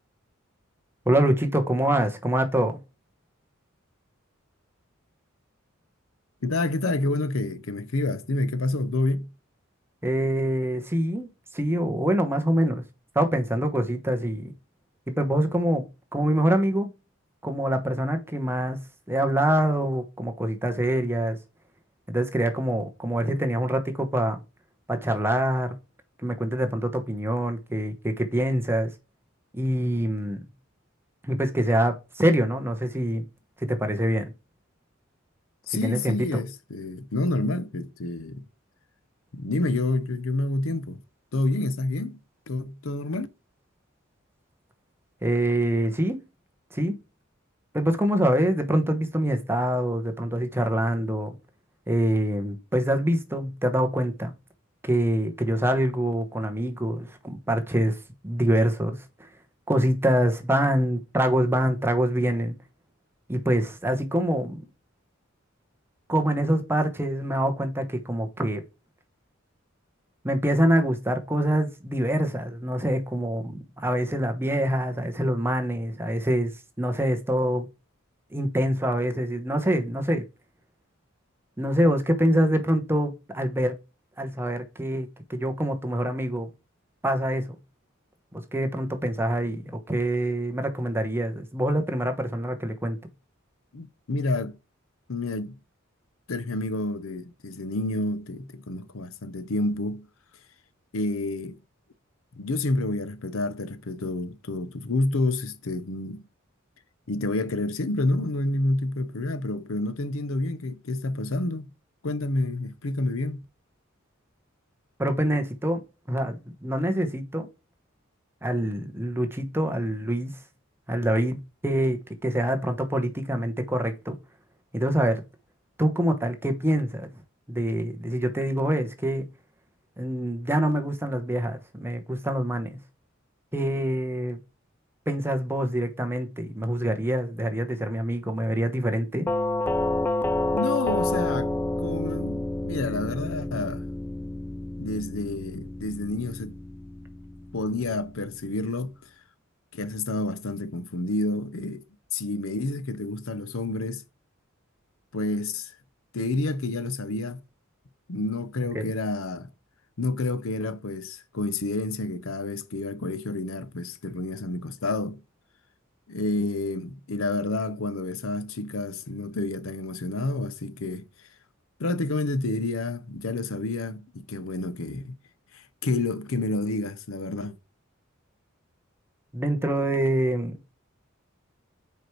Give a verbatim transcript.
Hola Luchito, ¿cómo vas? ¿Cómo va todo? ¿Qué tal? ¿Qué tal? Qué bueno que, que me escribas. Dime, ¿qué pasó? ¿Todo bien? Eh, sí, sí, o bueno, más o menos. He estado pensando cositas y, y pues vos como, como mi mejor amigo, como la persona que más he hablado, como cositas serias. Entonces quería como, como ver si tenías un ratico para charlar, que me cuentes de pronto tu opinión, qué, qué, qué piensas y, mm, y pues que sea serio, ¿no? No sé si, si te parece bien, si Sí, tienes sí, tiempito. este, no, normal. Este, dime, yo, yo, yo me hago tiempo. ¿Todo bien? ¿Estás bien? ¿Todo, todo normal? Eh, sí, sí. Pues vos como sabes, de pronto has visto mi estado, de pronto así charlando, eh, pues has visto, te has dado cuenta que, que yo salgo con amigos, con parches diversos, cositas van, tragos van, tragos vienen, y pues así como, como en esos parches me he dado cuenta que como que me empiezan a gustar cosas diversas, no sé, como a veces las viejas, a veces los manes, a veces, no sé, es todo intenso a veces, y no sé, no sé, no sé, vos qué pensás de pronto al ver, al saber que, que, que yo como tu mejor amigo pasa eso, vos qué de pronto pensás ahí, o qué me recomendarías, vos la primera persona a la que le cuento. Mira, mira, tú eres mi amigo de- desde niño, te, te conozco bastante tiempo. Eh, yo siempre voy a respetarte, respeto todos tus gustos, este, y te voy a querer siempre, ¿no? No hay ningún tipo de problema, pero, pero no te entiendo bien. ¿Qué, qué está pasando? Cuéntame, explícame bien. Pero pues necesito, o sea, no necesito al Luchito, al Luis, al David, que, que, que sea de pronto políticamente correcto. Entonces, a ver, tú como tal, ¿qué piensas de, de si yo te digo, "Ve, es que mm, ya no me gustan las viejas, me gustan los manes"? ¿Qué pensás vos directamente? ¿Me juzgarías? ¿Dejarías de ser mi amigo? ¿Me verías diferente? No, o sea, como, mira, la verdad, desde, desde niño se podía percibirlo, que has estado bastante confundido. Eh, si me dices que te gustan los hombres, pues te diría que ya lo sabía. No creo que Ok. era, no creo que era pues coincidencia que cada vez que iba al colegio a orinar, pues te ponías a mi costado. Eh, y la verdad, cuando besabas chicas no te veía tan emocionado, así que prácticamente te diría, ya lo sabía y qué bueno que, que, lo, que me lo digas, la verdad. Dentro de,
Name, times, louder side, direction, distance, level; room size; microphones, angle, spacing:
voice 1, 1.1-2.8 10.0-12.8 13.1-14.5 15.1-16.9 17.4-18.8 19.1-21.4 22.1-24.4 24.9-25.7 26.2-28.9 29.5-30.4 31.2-33.2 33.6-34.3 35.8-36.4 45.2-46.2 46.7-47.0 47.7-51.3 51.9-54.3 54.8-59.3 59.7-62.5 63.3-64.6 66.1-68.6 70.2-77.7 78.3-80.2 81.6-83.8 84.2-86.5 87.0-87.6 88.3-93.0 115.0-117.5 118.4-120.3 120.9-121.4 121.6-124.2 124.7-125.2 125.8-127.1 127.5-129.3 130.0-132.8 133.5-134.4 135.1-139.3 158.7-158.9 179.3-180.6, right 1 dB, 10° right, 1.0 m, -25 dB
voice 2, 6.4-9.3 35.7-38.4 39.3-41.0 41.3-42.2 42.5-43.3 93.7-94.6 95.1-95.6 96.3-100.1 100.9-101.6 102.4-106.2 107.1-111.7 112.0-113.4 140.5-141.5 141.8-143.9 144.8-146.6 147.5-148.9 149.7-151.8 152.1-154.0 155.1-155.7 156.1-157.4 158.1-159.5 160.0-165.2 166.1-171.0 171.8-175.1 175.5-177.5, left 2 dB, 85° left, 0.7 m, -29 dB
Doorbell, 139.3-148.1, left 1 dB, 10° left, 0.3 m, -29 dB
5.1 x 4.8 x 4.5 m
head